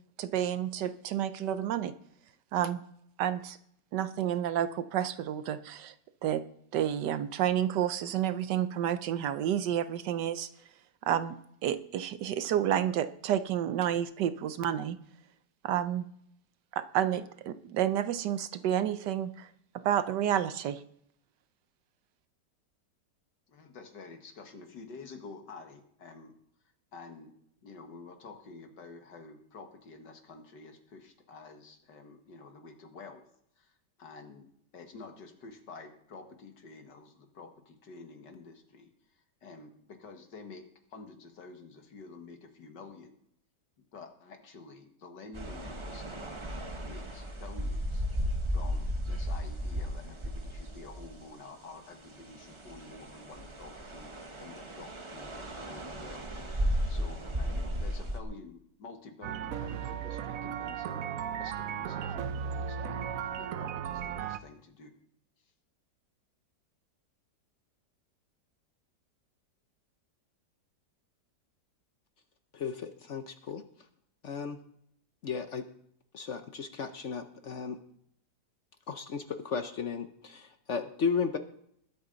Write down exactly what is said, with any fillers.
to be in to, to make a lot of money. Um, and nothing in the local press with all the the, the um, training courses and everything, promoting how easy everything is. Um, it, it, it's all aimed at taking naive people's money. Um, and it, there never seems to be anything about the reality. We had this very discussion a few days ago, Harry, um, and you know, we were talking about how property in this country is pushed as, um, you know, the way to wealth. And it's not just pushed by property trainers, the property training industry, um, because they make hundreds of thousands, a few of them make a few million. But actually, the lending industry makes billions from this idea that everybody should be a homeowner or everybody should own more than one property in the property. So um, there's a billion, multi-billion industry convincing this conversation that property is the best thing to do. Perfect, thanks, Paul. Um, yeah, I so I'm just catching up. Um, Austin's put a question in. Uh, do remember.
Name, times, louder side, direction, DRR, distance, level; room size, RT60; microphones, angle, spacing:
voice 1, 0.2-1.9 2.5-2.8 3.2-3.6 3.9-5.9 6.2-6.4 6.7-10.5 11.0-11.4 11.6-15.0 15.6-16.0 16.7-19.5 19.8-20.8, right 10 dB, 80° right, 12 dB, 1.3 m, -30 dB
voice 2, 23.5-26.3 26.9-27.3 27.6-33.2 33.6-34.5 34.7-38.9 39.4-40.6 40.9-43.1 43.9-46.3 46.8-48.1 48.5-61.1 61.4-64.9, left 4 dB, 75° left, 5 dB, 2.3 m, -49 dB
sound 1, 45.3-51.5 52.0-58.2, equal, 20° right, 0.8 m, -35 dB
sound 2, 59.2-64.4, right 8 dB, 65° right, 1.0 m, -36 dB
voice 3, 72.5-73.6 74.2-74.6 75.2-75.6 76.1-77.8 78.9-81.4, left 6 dB, 55° left, 8 dB, 0.9 m, -34 dB
21.0 x 8.1 x 4.0 m, 0.70 s
omnidirectional pair, 1.9 m